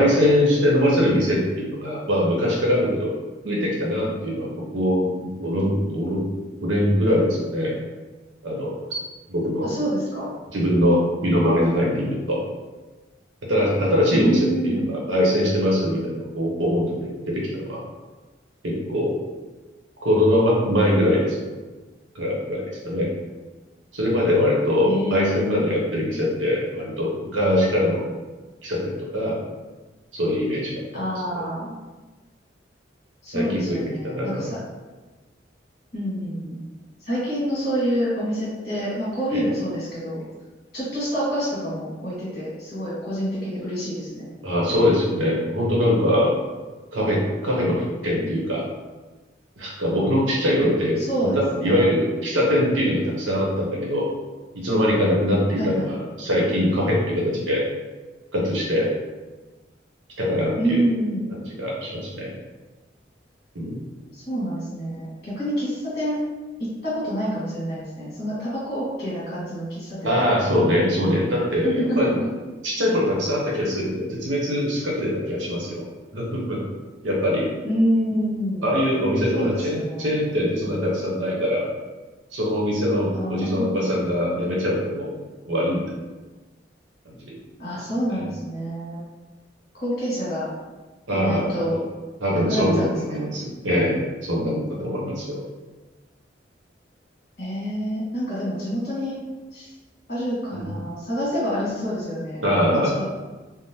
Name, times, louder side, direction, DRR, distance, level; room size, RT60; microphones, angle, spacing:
voice 1, 0.0-3.1 3.4-5.1 5.4-6.2 6.6-7.7 8.4-8.7 9.3-9.7 10.5-12.4 13.5-17.8 18.6-19.1 20.0-21.5 22.1-23.1 23.9-28.1 28.6-29.4 30.1-31.0 31.3-31.4 33.3-34.5 39.3-39.5 44.4-46.3 46.9-48.6 49.6-51.0 51.3-54.1 54.5-57.6 58.3-58.9 60.2-60.8 61.3-62.3 63.5-63.8 70.0-72.2 72.6-75.8 76.1-76.6 77.0-77.5 78.6-81.7 82.3-85.2 85.4-85.8 87.1-87.4 88.1-88.2 91.1-91.8 92.2-95.4 100.5-100.7 102.4-102.9, equal, 85° right, -4 dB, 0.9 m, -22 dB
voice 2, 9.6-10.3 14.1-14.9 24.8-25.6 30.9-31.8 33.2-34.6 35.9-36.6 37.1-40.2 40.7-44.2 51.0-51.9 55.6-55.9 60.6-61.3 64.1-66.2 66.6-70.4 71.6-72.1 77.6-78.7 79.3-80.2 83.1-83.9 87.6-89.0 89.7-90.5 91.1-91.8 92.3-93.3 97.4-99.1 99.5-99.7 100.1-102.4 103.0-103.1, equal, 55° left, -8 dB, 1.5 m, -27 dB
3.4 x 2.0 x 2.8 m, 1.2 s
head